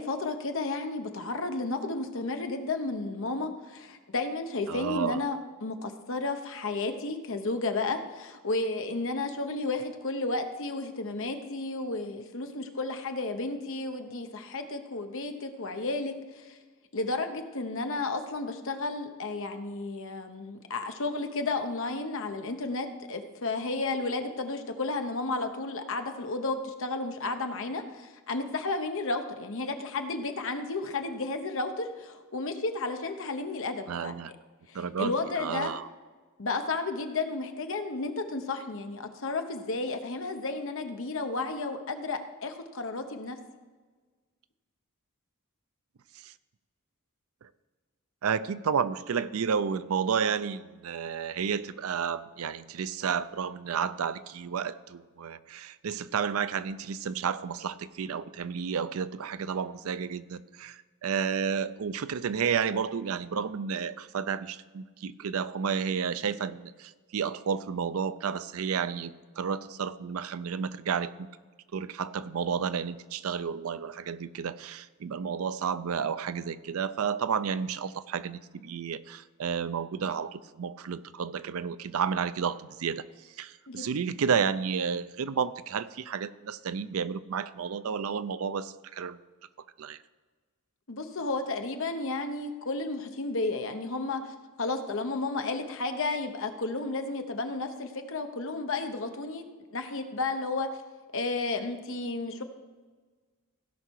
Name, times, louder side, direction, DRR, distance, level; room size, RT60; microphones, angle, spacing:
voice 1, 0.0-16.6 16.9-34.1 34.7-35.8 36.4-43.4 83.7-83.9 90.9-100.7 101.1-102.4, left 3 dB, 65° left, 6 dB, 1.0 m, -32 dB
voice 2, 4.7-5.2 33.9-34.3 34.7-35.9 46.2-46.3 47.4-47.5 48.2-71.3 71.7-89.2 89.8-90.0, right 6 dB, 70° right, 15 dB, 0.5 m, -31 dB
16.5 x 5.6 x 4.7 m, 1.4 s
head